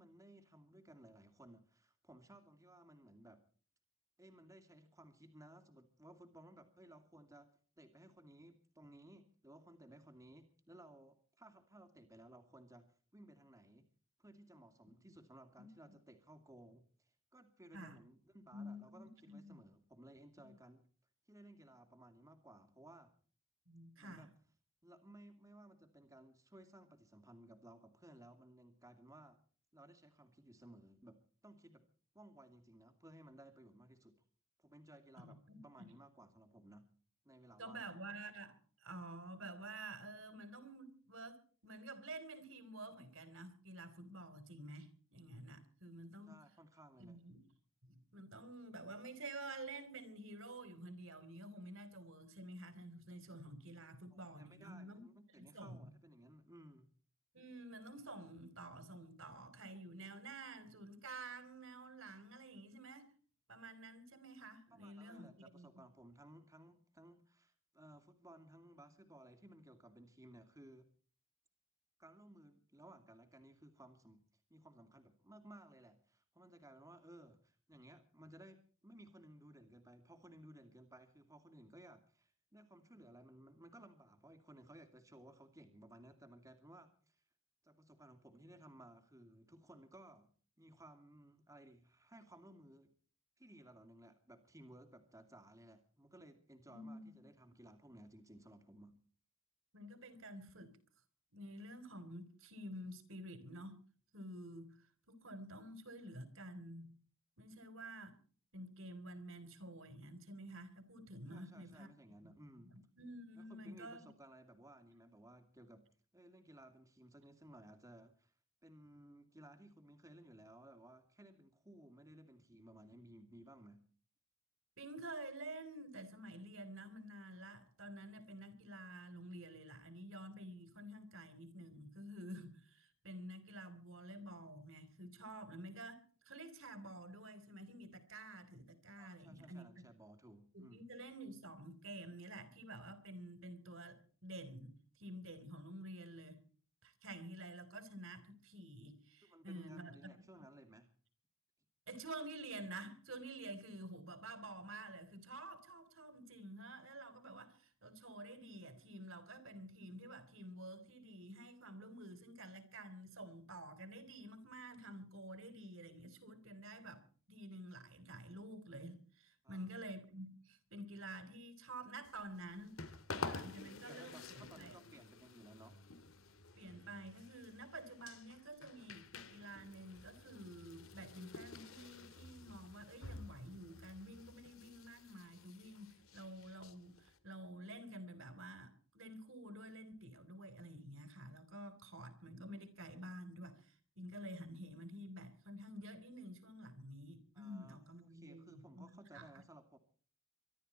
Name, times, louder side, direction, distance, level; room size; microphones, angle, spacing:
voice 1, 0.0-3.4 4.2-13.9 14.2-20.8 21.3-23.1 24.0-24.3 24.8-29.4 29.7-31.8 32.1-34.2 34.6-36.9 37.2-37.9 46.3-47.2 54.3-56.9 64.7-70.9 72.0-74.2 74.5-87.2 87.6-90.3 90.6-92.9 93.4-98.9 111.3-112.8 113.3-115.9 116.1-118.3 118.6-123.8 139.0-140.9 149.2-150.9 169.4-169.7 173.6-175.8 197.3-197.8 198.1-199.8, right 1 dB, 15° right, 2.3 m, -59 dB
voice 2, 15.6-15.9 17.7-18.0 18.5-19.0 19.3-19.6 20.4-20.6 23.7-24.3 35.2-35.9 37.6-46.3 47.0-47.4 47.8-55.0 55.3-55.8 57.3-63.1 63.5-65.7 96.7-97.2 99.7-100.7 101.3-103.8 104.1-106.9 107.4-108.2 108.5-111.9 112.7-114.1 124.8-139.9 140.5-146.4 146.8-150.1 151.9-172.8 173.1-174.7 176.6-198.9 199.1-199.3, right 1 dB, 65° right, 3.6 m, -50 dB
sound 1, 172.0-187.2, left 3 dB, 70° left, 2.2 m, -51 dB
24.0 x 13.0 x 4.3 m
head